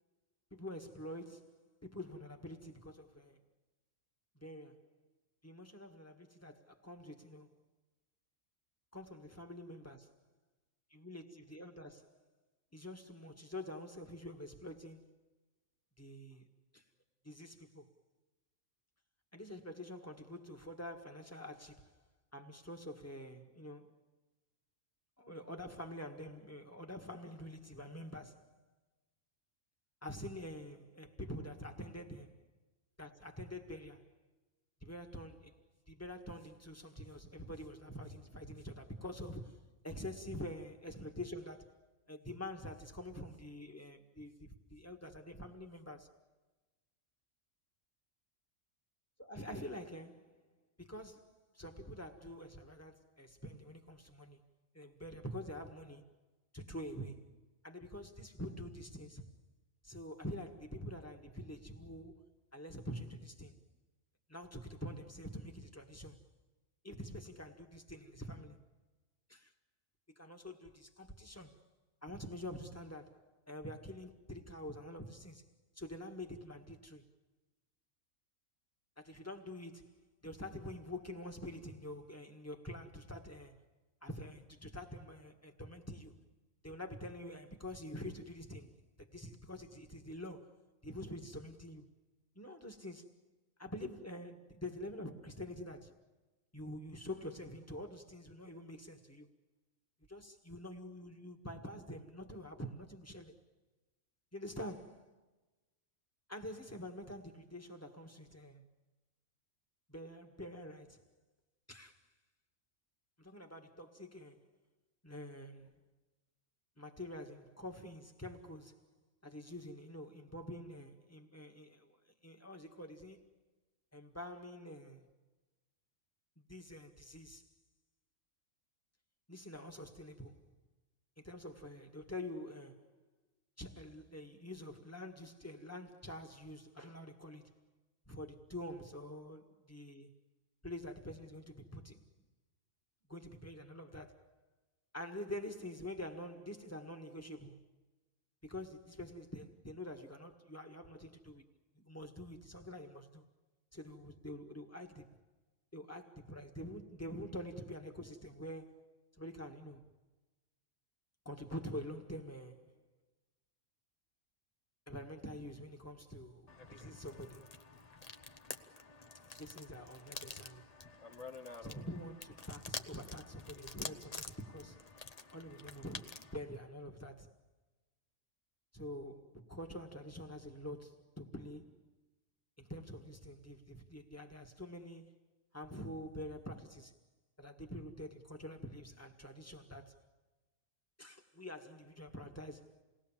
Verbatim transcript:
people exploit people's vulnerability because of uh, burial. The emotional vulnerability that uh, comes with, you know, comes from the family members, the relatives, the elders. It's just too much. It's just their own selfish way of exploiting the diseased people. And this exploitation contributes to further financial hardship and mistrust of, uh, you know, other family and them, uh, other family relatives and members. I've seen uh, uh, people that attended uh, that attended burial. The burial turned the burial turned into something else. Everybody was now fighting, fighting each other because of excessive uh, exploitation that uh, demands that is coming from the, uh, the, the the elders and their family members. So I, I feel like uh, because some people that do extravagant uh, spending when it comes to money, uh, burial, because they have money to throw away, and then because these people do these things. So I feel like the people that are in the village who are less opportunity to this thing now took it upon themselves to make it a tradition. If this person can do this thing in his family, we can also do this competition. I want to measure up to standard. Uh, we are killing three cows and all of these things. So they now made it mandatory. That if you don't do it, they'll start even invoking one spirit in your uh, in your clan to start uh, after, to, to start um, uh, uh, tormenting you. They will not be telling you uh, because you refuse to do this thing, that this is because it, it is the law. The evil spirit is tormenting you. You know all those things. I believe uh, there's a level of Christianity that you you soak yourself into. All those things will not even make sense to you. You just you know you you, you bypass them. Nothing will happen. Nothing will share them. You understand? And there's this environmental degradation that comes with uh, burial, burial rights. I'm talking about the toxic uh, uh, materials in coffins, chemicals that is used in, you know, embalming, uh, in, uh, in, in, how is it called? Is it embalming uh, this uh, disease? This is unsustainable in terms of uh, they'll tell you uh, ch- uh, uh, use of land, just uh, land charge used. I don't know how they call it for the tombs or the place that the person is going to be put in, going to be buried, and all of that. And then these things, when they are non, these things are non-negotiable, because this person is dead. They know that you cannot, you, are, you have nothing to do with. You must do it. It's something that you must do. So they will, they will, they will hike the, they will hike the price. They won't, they won't turn it to be an ecosystem where somebody can, you know, contribute for a long-term uh, environmental use when it comes to disease somebody. These things are unnecessary. I'm running out of people want to tax, overtax somebody, somebody because all of the name of burial and all of that. So culture and tradition has a lot to play in terms of this thing. There are so many harmful burial practices that are deeply rooted in cultural beliefs and tradition that we as individuals prioritize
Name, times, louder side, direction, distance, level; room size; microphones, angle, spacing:
voice 1, 0.5-3.4 4.3-4.8 5.4-7.5 8.9-10.1 11.0-12.2 12.7-15.2 16.0-16.5 16.7-16.8 17.2-17.9 19.3-21.9 22.3-24.0 25.2-28.6 30.0-32.3 33.0-34.2 34.8-46.1 49.2-50.5 50.8-54.4 54.7-56.1 56.5-59.3 59.8-63.6 64.3-66.2 66.8-68.6 69.3-69.5 70.1-71.6 72.0-75.5 75.7-77.1 79.0-83.6 84.0-86.3 86.6-91.9 92.3-93.1 93.6-96.0 96.5-99.3 100.1-103.4 104.3-105.1 106.3-108.6 109.9-111.0 111.7-112.0 113.2-114.5 115.0-115.7 116.8-118.9 119.2-122.0 122.2-123.3 123.9-125.1 126.4-127.5 129.3-130.5 131.2-133.0 133.6-137.7 138.1-139.4 139.7-140.1 140.6-142.0 143.1-144.3 144.9-147.6 148.4-151.4 151.7-153.2 153.7-155.2 155.7-158.9 159.2-159.9 161.2-162.8 164.9-167.6 169.4-170.6 171.6-174.9 175.3-177.3 178.7-181.8 182.6-185.2 185.5-186.9 187.4-190.0 191.0-192.8, left 1 dB, 10° left, 1.7 m, -47 dB
sound 1, 166.5-176.3, left 4 dB, 35° left, 0.9 m, -49 dB
29.0 x 19.0 x 7.4 m
omnidirectional pair, 1.4 m